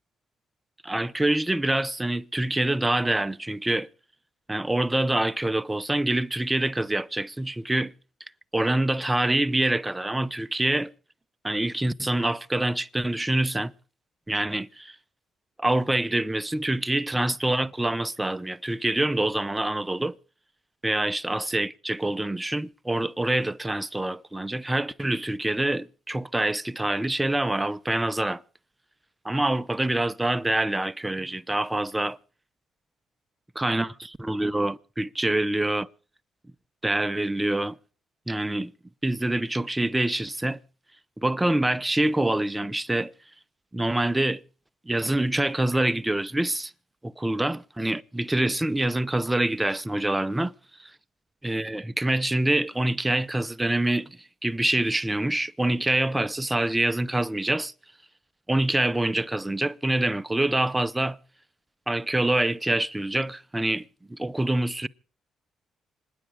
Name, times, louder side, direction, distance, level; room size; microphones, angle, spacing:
voice 1, 0.8-3.9 4.5-7.9 8.5-10.9 11.4-13.7 14.3-15.0 15.6-20.2 20.8-28.4 29.2-32.2 33.6-33.9 34.2-35.9 36.8-37.8 38.3-38.7 39.0-40.6 41.2-43.1 43.7-44.4 44.9-46.7 47.0-50.5 50.8-50.9 51.4-54.2 54.4-57.7 58.5-61.2 61.9-64.9, right 1 dB, 10° right, 0.6 m, -26 dB
26.5 x 9.8 x 5.0 m
cardioid pair, 90°, 0 cm